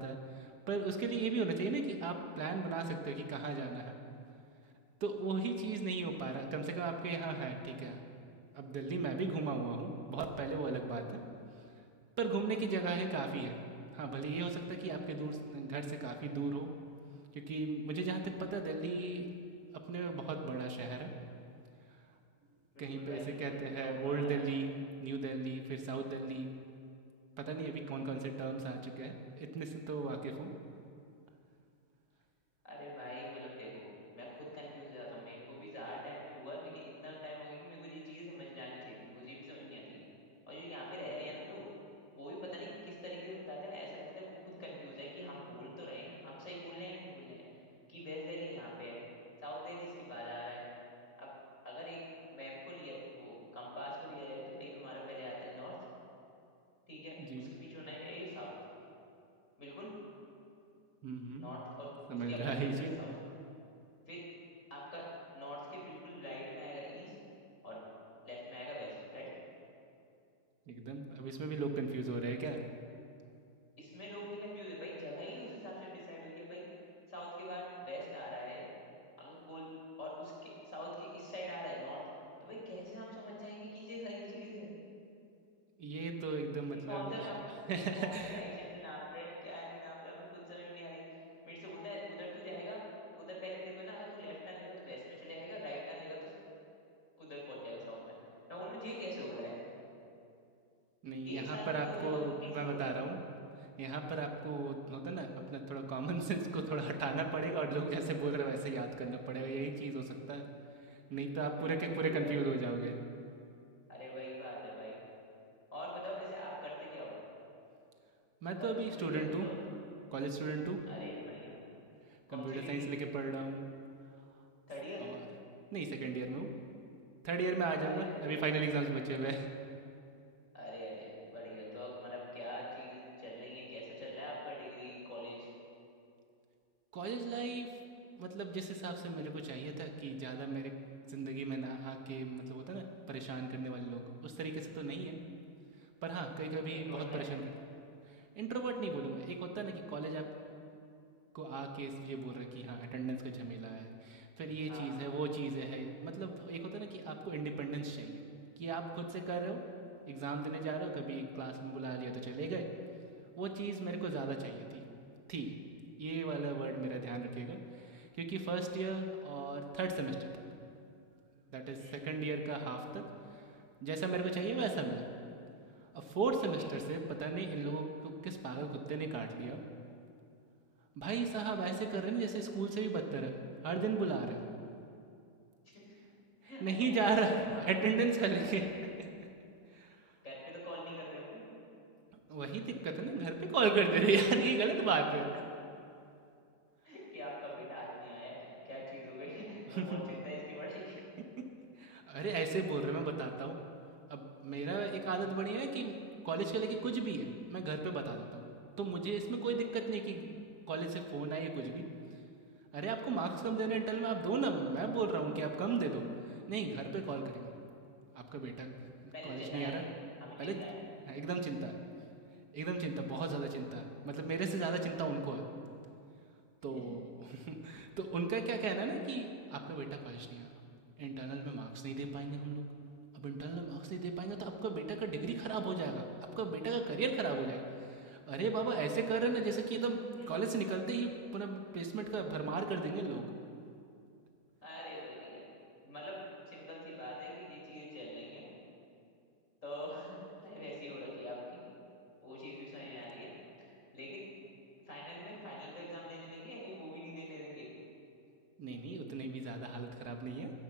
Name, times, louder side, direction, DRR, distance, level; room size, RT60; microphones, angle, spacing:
voice 1, 0.0-4.0 5.0-8.0 8.5-11.2 12.2-13.6 13.9-16.7 17.3-19.3 19.7-21.1 22.8-24.7 25.0-26.5 27.4-30.5 57.2-57.5 61.0-61.5 62.1-62.9 70.7-72.6 85.8-87.2 87.7-88.4 101.0-103.2 103.8-110.5 110.9-113.0 118.4-119.5 120.1-120.8 122.3-123.7 125.0-125.2 125.7-126.5 127.2-129.5 136.9-137.7 138.2-140.8 141.1-145.2 146.0-147.4 148.1-150.3 151.4-158.2 158.6-159.6 160.1-162.7 163.4-164.8 165.3-165.6 166.0-170.4 171.5-173.0 173.3-173.5 173.8-175.0 175.9-179.6 181.0-183.3 183.6-184.4 186.6-188.9 189.7-190.0 192.3-195.4 199.7-200.0 201.8-203.6 204.1-206.0 206.3-208.4 208.8-210.4 210.7-211.9 212.7-217.5 218.2-218.7 219.0-219.8 220.4-220.6 221.1-221.7 222.5-225.4 226.6-230.5 231.0-232.6 233.1-236.1 236.4-240.0 240.3-243.3 258.6-260.5, right 4 dB, 75° right, 5 dB, 1.6 m, -36 dB
voice 2, 22.7-24.5 32.6-33.9 34.1-40.0 40.5-41.7 42.2-47.4 47.9-49.0 49.4-50.6 51.2-51.3 51.6-52.0 52.3-55.8 56.9-58.5 59.6-59.9 61.4-63.1 64.1-64.2 64.7-65.1 65.3-67.2 67.6-67.8 68.2-69.3 73.8-76.6 77.1-78.7 79.2-79.7 80.0-82.0 82.4-84.7 86.7-87.4 87.9-92.8 93.1-96.3 97.2-98.1 98.5-99.5 101.2-103.1 111.6-112.4 113.9-115.0 115.7-117.2 118.6-119.5 120.9-121.6 122.3-122.9 124.7-125.0 127.8-128.5 130.5-135.5 146.7-147.2 154.7-154.9 171.8-172.0 176.4-176.7 185.7-185.9 186.4-187.6 188.4-188.7 190.2-191.5 196.8-201.0 209.7-209.8 219.1-219.9 220.2-220.7 226.7-226.9 244.6-245.4 245.8-248.5 249.6-250.2 250.4-251.6 252.2-253.3 253.6-254.3 254.8-257.7, equal, 50° left, -4 dB, 4.5 m, -45 dB
14.0 x 11.0 x 7.2 m, 2.5 s
omnidirectional pair, 1.7 m